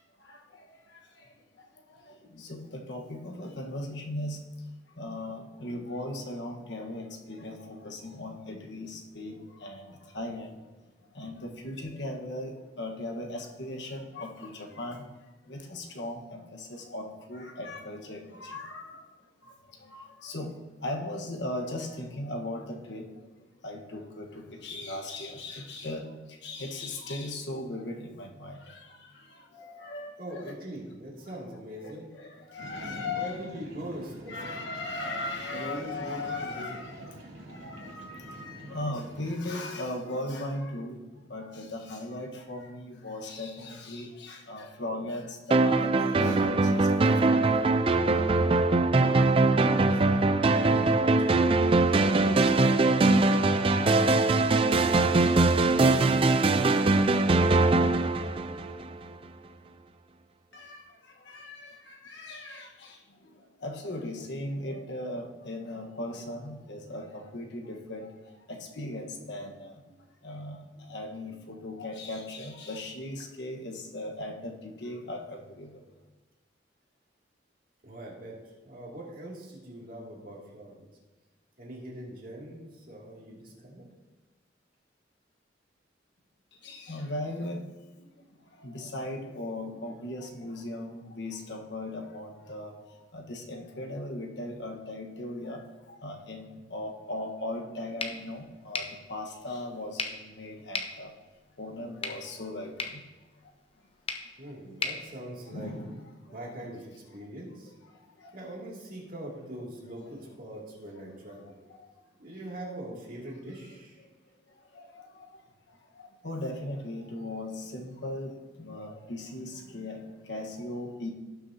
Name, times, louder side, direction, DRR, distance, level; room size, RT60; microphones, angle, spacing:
voice 1, 2.4-4.4 5.0-9.3 9.6-9.8 10.1-10.5 11.2-15.0 15.5-19.0 19.9-20.5 20.8-23.0 23.6-24.3 24.6-26.0 26.4-28.6 29.5-30.5 31.8-31.9 32.5-33.4 34.3-37.1 37.6-41.0 41.3-47.1 60.5-60.8 61.3-62.7 63.6-68.1 68.5-69.7 70.2-70.6 70.9-74.5 74.8-75.7 86.6-87.6 88.6-92.7 93.1-95.6 96.0-98.8 99.1-99.9 100.4-101.1 101.6-102.7 105.5-105.9 108.2-108.3 114.7-114.8 116.2-118.3 118.6-120.0 120.3-121.1, left 1 dB, 70° left, 2 dB, 1.3 m, -37 dB
voice 2, 30.2-32.1 32.8-34.4 34.8-34.9 35.5-36.8 49.5-51.4 52.0-54.1 54.6-55.3 55.7-57.3 77.8-78.4 78.6-80.9 81.6-83.9 104.4-105.7 106.3-107.7 108.3-111.6 112.2-114.0, right 1 dB, 50° right, -4 dB, 2.5 m, -42 dB
Water Boiler, 32.6-39.3, right 1 dB, 75° right, 2.4 m, -46 dB
sound 1, 45.5-59.0, right 3 dB, 30° right, 0.4 m, -22 dB
sound 2, 98.0-106.0, left 4 dB, 30° left, 0.8 m, -40 dB
17.5 x 6.3 x 2.8 m, 1.2 s
head